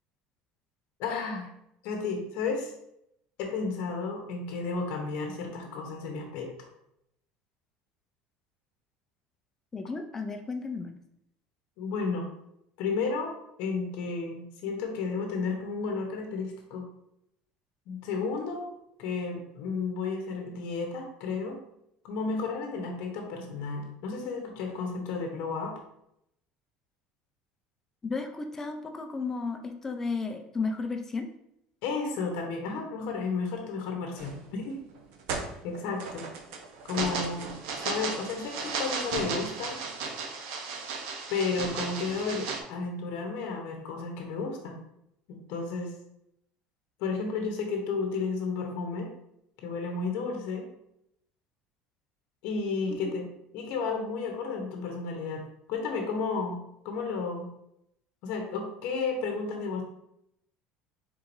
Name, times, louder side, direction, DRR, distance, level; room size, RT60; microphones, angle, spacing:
voice 1, 1.0-1.5 1.8-2.7 3.4-6.7 11.8-12.3 12.8-13.3 13.6-16.9 17.9-18.7 19.0-21.6 22.0-25.8 31.8-34.8 35.6-36.3 36.8-37.5 37.8-39.8 41.3-44.8 45.3-45.9 47.0-49.1 49.6-50.7 52.4-53.3 53.5-55.4 55.7-56.6 56.8-57.5 58.2-59.8, left 4 dB, 60° left, 2 dB, 0.8 m, -32 dB
voice 2, 9.7-10.9 28.0-31.3, left 4 dB, 15° left, 5 dB, 0.4 m, -33 dB
sound 1, 34.2-34.5 34.9-42.6, right 4 dB, 60° right, 0.6 m, -35 dB
4.5 x 3.7 x 2.6 m, 0.78 s
cardioid pair, 175°, 3 cm